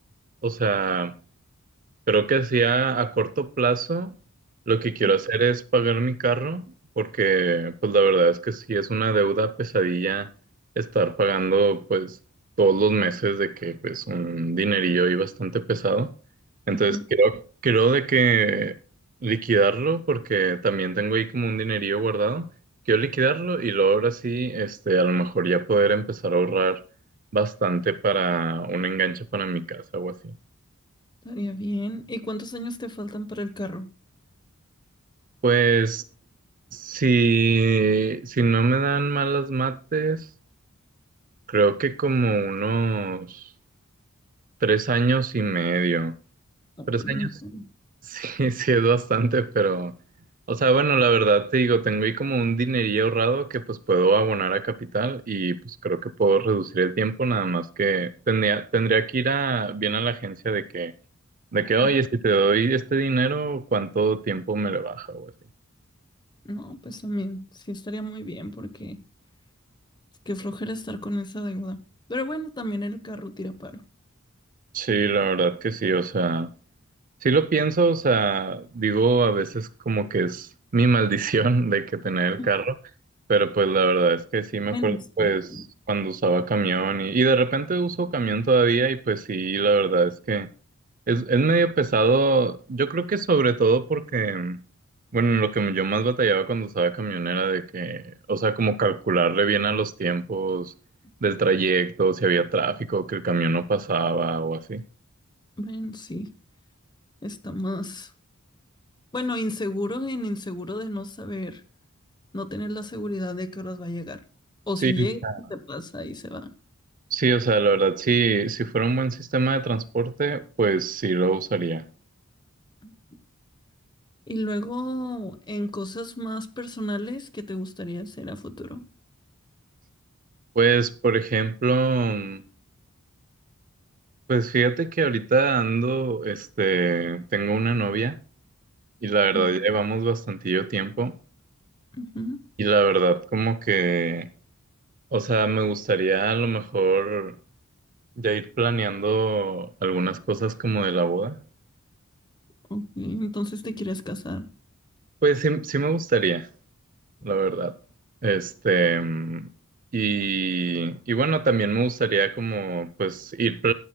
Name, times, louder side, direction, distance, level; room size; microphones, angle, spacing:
voice 1, 0.4-1.1 2.1-4.1 4.7-10.3 10.8-12.2 12.6-16.1 16.7-18.7 19.2-22.5 22.9-26.8 27.3-30.3 35.4-36.0 36.7-40.3 41.5-43.4 44.6-46.2 46.9-47.3 48.1-49.9 50.5-60.9 61.5-65.3 74.7-76.5 77.2-82.7 83.3-90.5 91.1-94.6 95.1-100.7 101.2-104.8 114.8-115.4 117.1-121.9 130.6-132.4 134.3-138.2 139.0-141.1 142.6-144.3 145.1-147.4 148.2-151.4 155.2-156.5 157.2-157.7 158.2-159.5 159.9-163.7, right 4 dB, 40° right, 0.6 m, -23 dB
voice 2, 16.7-17.0 31.2-33.9 46.8-47.7 66.4-67.4 67.7-69.0 70.3-71.8 72.1-73.8 84.7-85.6 105.6-106.3 107.2-108.1 109.1-111.6 112.3-114.2 114.7-115.2 115.5-116.5 122.8-122.9 124.3-128.8 139.3-139.4 141.9-142.4 152.7-154.4, left 1 dB, 20° left, 1.0 m, -32 dB
16.5 x 11.5 x 2.2 m
head